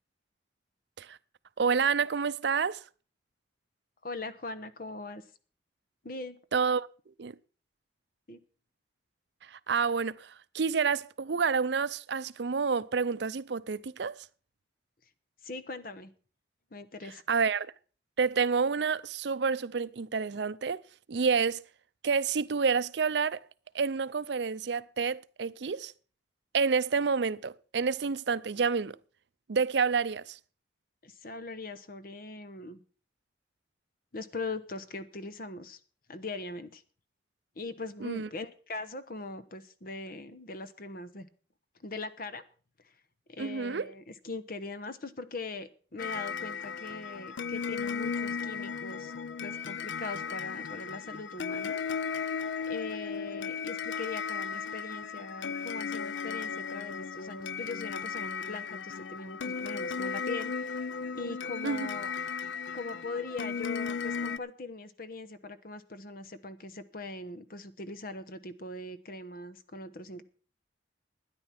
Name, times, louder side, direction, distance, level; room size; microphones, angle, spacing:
voice 1, 1.6-2.8 6.5-6.9 7.2-7.3 9.4-14.3 17.3-17.7 18.2-20.8 21.1-21.6 22.0-23.4 23.7-25.9 26.5-29.0 29.5-30.4 38.0-38.3 43.4-43.9 61.6-61.9, right 5 dB, 65° right, 0.5 m, -29 dB
voice 2, 4.0-5.2 6.0-6.4 8.3-8.4 15.4-16.1 16.7-17.2 31.0-32.8 34.1-35.8 36.1-36.8 37.6-41.3 41.8-42.4 43.3-49.1 49.4-51.8 52.7-60.8 61.1-62.1 62.7-70.2, left 3 dB, 50° left, 1.0 m, -41 dB
sound 1, 46.0-64.4, left 6 dB, 75° left, 0.5 m, -36 dB
13.0 x 9.9 x 5.8 m
head